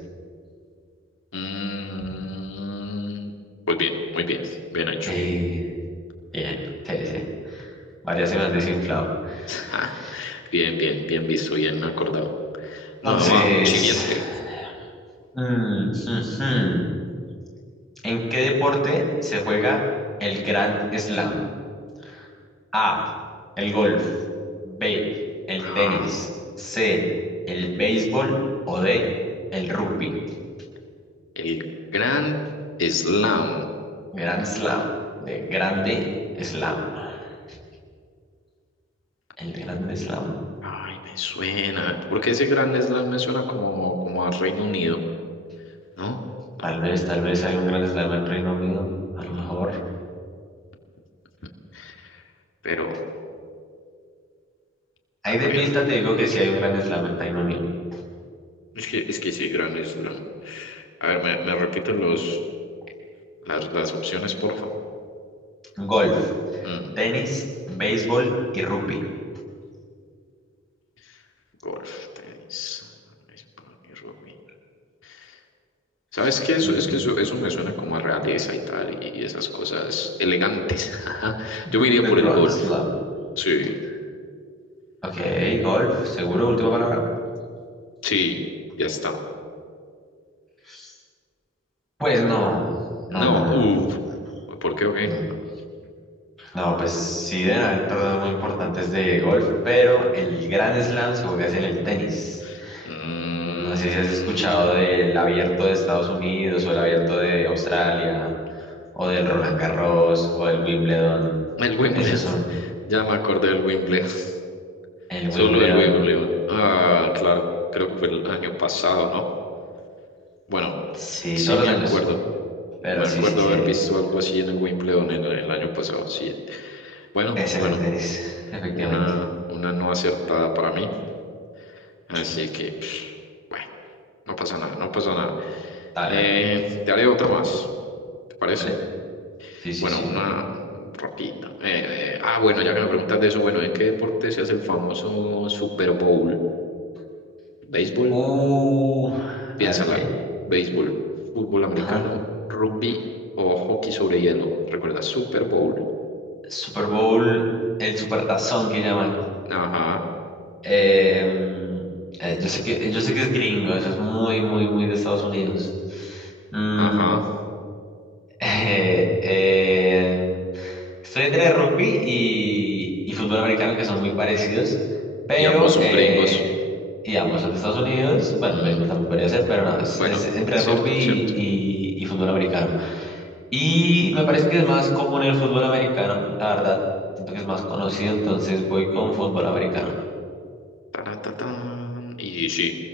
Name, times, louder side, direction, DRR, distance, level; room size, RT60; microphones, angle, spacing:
voice 1, 1.3-3.3 3.7-5.1 9.5-12.3 12.6-14.2 25.6-26.1 31.4-31.6 31.9-32.4 32.8-33.6 40.6-45.0 46.0-46.2 46.6-46.7 49.3-49.6 51.7-51.9 52.6-53.0 55.4-55.6 58.7-60.2 60.4-62.4 63.5-64.7 66.6-66.9 71.6-72.1 72.5-72.8 73.9-74.1 76.1-82.6 83.4-83.7 85.2-85.3 88.0-88.4 88.8-89.2 93.1-94.0 94.5-95.1 102.4-104.6 109.1-109.2 111.6-112.2 112.5-114.3 115.3-117.5 117.7-119.2 120.5-120.7 121.4-122.2 122.9-127.8 128.8-130.9 132.1-133.1 133.5-133.7 134.3-137.7 138.4-138.7 139.4-146.4 147.7-148.2 149.6-150.0 150.5-150.9 151.3-152.2 152.5-153.0 153.4-155.7 159.5-160.0 166.7-167.2 175.4-176.4 178.5-178.8 179.9-180.2 180.5-181.1 190.9-192.7, left 2 dB, 80° left, 3 dB, 2.6 m, -24 dB
voice 2, 5.1-5.7 6.3-6.6 6.8-7.7 8.0-10.1 13.0-14.7 15.3-16.8 18.0-19.8 20.2-21.5 22.0-22.3 22.7-23.1 23.6-24.1 24.6-25.0 25.5-26.3 26.6-27.1 27.5-28.3 28.7-29.1 29.5-30.2 34.1-34.9 35.2-36.0 36.4-37.6 39.4-40.4 46.6-49.8 55.2-57.6 57.9-58.0 65.8-69.0 76.2-76.3 76.6-77.0 81.7-81.8 82.0-82.8 85.0-87.0 90.7-90.9 92.0-92.7 93.1-93.7 95.1-95.2 96.4-102.9 103.4-111.4 111.9-112.5 115.1-115.9 121.0-122.0 122.8-123.7 127.4-129.0 136.0-136.3 138.6-138.7 139.6-140.2 148.1-150.1 151.8-152.0 156.5-157.4 157.8-159.2 160.6-161.8 162.2-167.0 168.4-174.8 175.3-176.5 177.0-183.3 183.5-186.8 187.2-189.9, equal, ahead, -4 dB, 6.0 m, -22 dB
26.0 x 21.0 x 7.4 m, 2.1 s
head